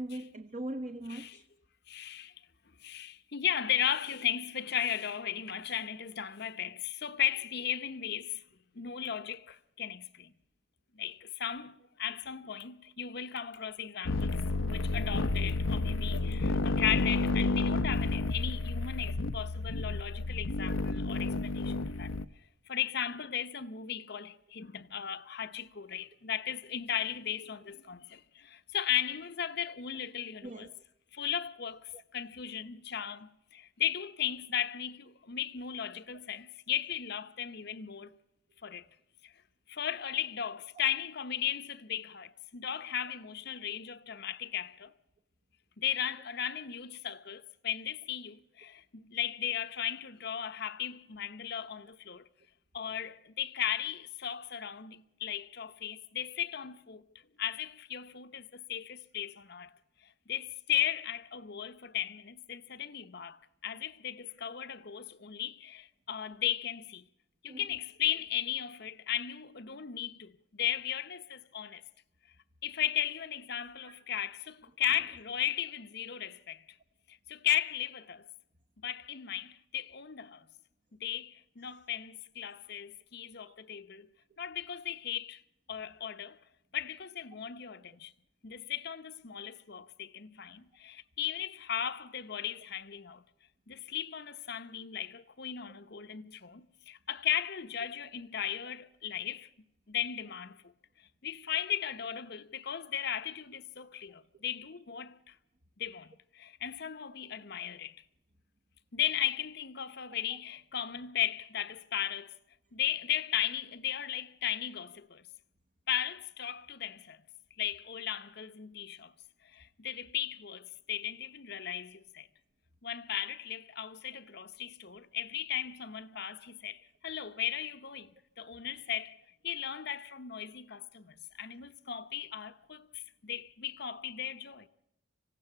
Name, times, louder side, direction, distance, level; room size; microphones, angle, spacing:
voice 1, 0.0-1.4 30.4-30.8 31.9-32.0 67.5-67.7 83.4-83.5, right 1 dB, 35° right, 0.9 m, -40 dB
voice 2, 1.9-2.3 2.8-8.4 8.7-10.3 10.9-14.4 14.7-22.1 22.7-30.7 31.1-38.1 38.6-38.9 39.2-39.3 39.7-44.9 45.8-52.2 52.7-57.0 57.4-59.7 60.0-63.4 63.6-67.0 67.4-71.8 72.6-76.6 77.1-78.3 78.8-80.5 81.0-84.1 84.4-85.4 85.7-86.4 86.7-88.1 88.4-93.2 93.7-99.5 99.9-100.6 101.2-105.3 105.8-108.0 108.9-112.4 112.7-115.2 115.9-117.2 117.6-119.1 119.4-122.3 122.8-128.1 128.4-129.2 129.4-134.7, left 10 dB, 50° left, 0.9 m, -36 dB
sound 1, 14.1-22.2, left 2 dB, 85° left, 0.8 m, -31 dB
25.5 x 16.5 x 8.2 m
head